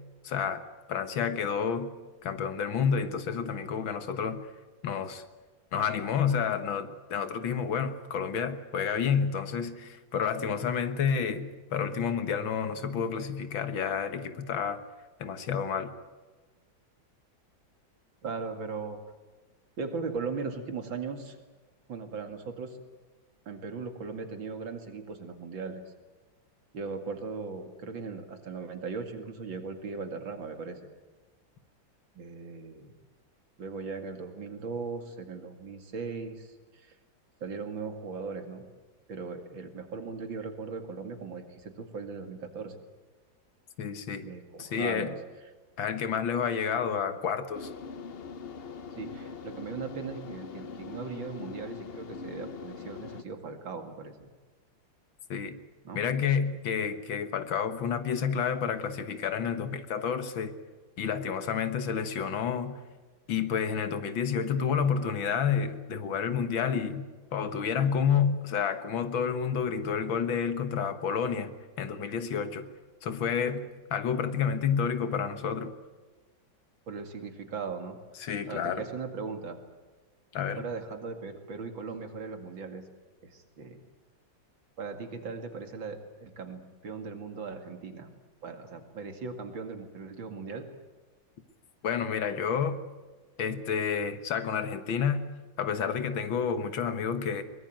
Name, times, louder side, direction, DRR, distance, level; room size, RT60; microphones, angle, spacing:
voice 1, 0.2-0.6 0.9-1.9 2.2-4.5 4.8-5.2 5.7-14.8 15.2-15.9 43.8-44.3 44.6-45.2 45.8-47.7 55.3-55.6 55.9-60.6 61.0-62.8 63.3-72.7 73.0-75.8 78.2-78.8 80.3-80.7 91.8-92.8 93.4-95.2 95.6-97.4, left 7 dB, 85° left, 10 dB, 2.2 m, -30 dB
voice 2, 18.2-19.0 19.8-21.4 21.9-22.8 23.5-25.9 26.7-30.9 32.1-33.0 33.6-37.0 37.4-38.6 39.1-42.8 44.2-45.2 49.0-54.3 55.8-56.0 76.9-78.0 78.5-79.6 80.6-82.8 83.2-83.8 84.8-88.1 88.4-90.7, right 4 dB, 80° right, 6 dB, 3.0 m, -38 dB
sound 1, 47.5-53.2, left 5 dB, 50° left, 0.7 m, -42 dB
23.0 x 20.5 x 9.1 m, 1.3 s
omnidirectional pair, 2.1 m